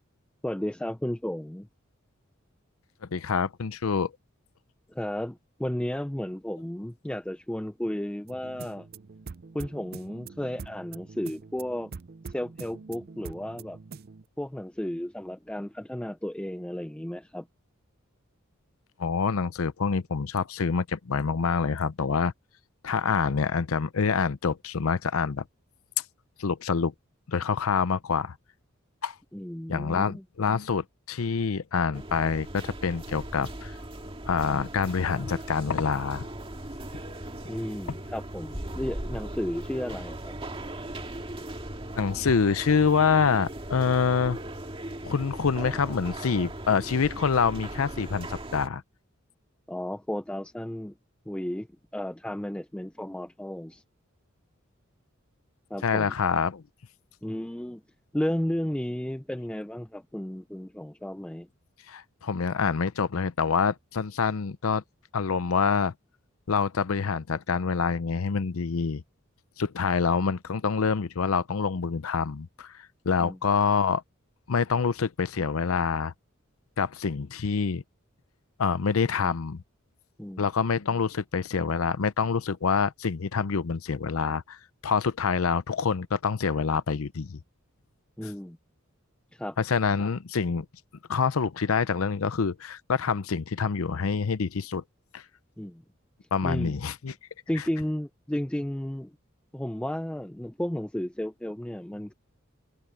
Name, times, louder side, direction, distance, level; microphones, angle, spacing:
voice 1, 0.4-1.7 4.9-8.9 9.5-11.9 12.3-13.8 14.4-17.5 29.3-30.2 37.4-40.3 49.7-50.9 51.3-51.7 51.9-53.8 55.7-56.1 57.2-57.8 58.1-61.5 73.2-73.4 80.2-80.4 88.2-88.6 89.3-89.6 95.6-95.8 96.4-96.7 97.5-99.1 99.5-102.1, left 1 dB, 5° left, 0.4 m, -33 dB
voice 2, 3.1-4.1 19.0-22.3 22.8-25.4 26.4-26.9 27.3-28.4 29.0-29.2 29.7-33.8 34.3-36.3 41.9-44.4 45.0-48.8 55.8-56.6 61.9-64.8 65.1-65.9 66.5-69.0 69.6-74.0 74.5-76.1 76.8-77.8 78.6-79.6 80.4-87.4 88.2-88.3 89.6-90.7 91.1-94.8 95.1-95.2 96.3-97.1 97.6-97.7, left 5 dB, 85° left, 0.6 m, -26 dB
sound 1, 8.3-14.2, right 4 dB, 50° right, 0.5 m, -44 dB
sound 2, 31.9-48.7, right 1 dB, 25° right, 2.0 m, -38 dB
head